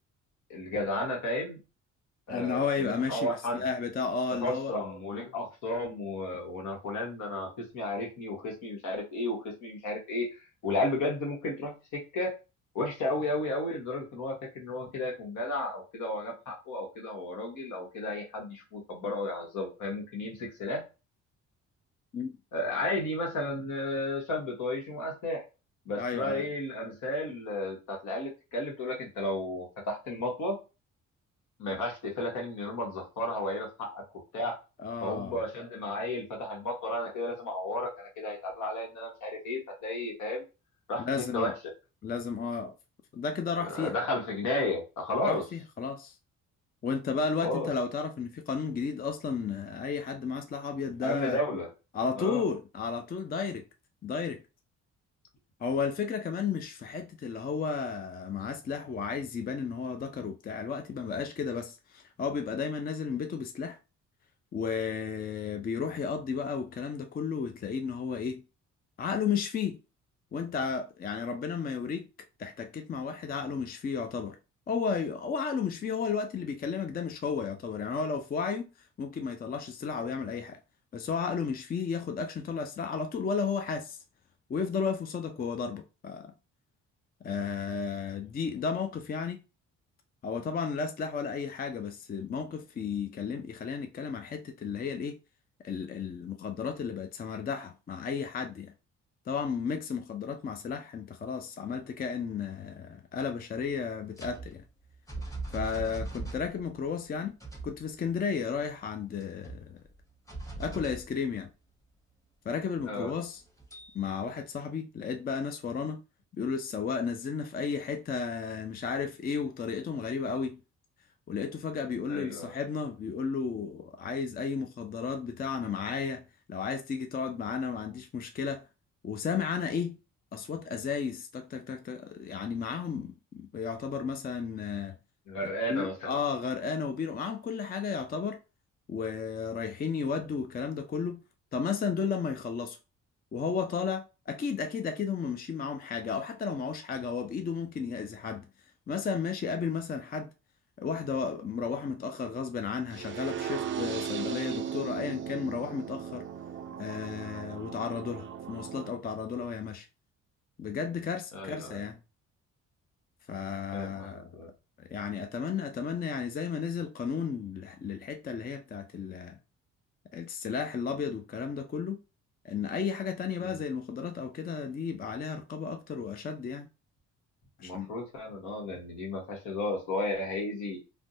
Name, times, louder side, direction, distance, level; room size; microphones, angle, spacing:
voice 1, 0.5-1.6 2.3-3.7 4.3-12.3 12.7-20.8 22.5-25.4 25.8-30.6 31.6-34.0 34.3-34.6 35.0-40.4 40.9-41.0 41.3-41.5 43.6-45.4 47.4-47.7 51.0-51.7 52.1-52.4 112.8-113.1 122.1-122.5 135.3-136.1 161.3-161.8 163.7-164.5 173.4-173.6 177.6-180.8, left 1 dB, 75° left, 1.3 m, -33 dB
voice 2, 2.3-4.8 22.1-22.3 26.0-26.5 34.8-35.4 41.0-41.5 42.0-42.7 43.1-43.9 45.2-46.1 46.8-51.4 51.9-53.6 54.0-54.4 55.6-63.8 64.5-68.4 69.0-69.8 70.3-72.1 72.4-74.4 74.7-78.6 79.0-80.6 80.9-84.0 84.5-86.3 87.2-89.4 90.2-95.2 95.6-98.7 99.3-104.6 105.5-107.4 107.6-109.8 110.6-111.5 112.5-113.4 113.9-116.0 116.4-120.6 121.3-128.6 129.0-130.0 130.3-134.9 135.7-138.4 138.9-141.2 141.5-142.8 143.3-148.5 148.9-150.3 150.8-156.3 156.8-159.9 160.6-162.0 163.3-164.3 164.8-169.4 170.1-172.0 172.4-176.7 177.6-177.9, left 6 dB, 30° left, 0.4 m, -33 dB
sound 1, 103.7-103.8 104.1-106.9 107.3-107.9 108.6-108.7 109.2-110.0 110.3-111.5 112.8-112.9 113.3-114.2, right 3 dB, 10° left, 0.9 m, -40 dB
sound 2, 152.9-158.9, right 8 dB, 40° right, 0.4 m, -37 dB
3.3 x 2.2 x 2.6 m
cardioid pair, 90°, 30 cm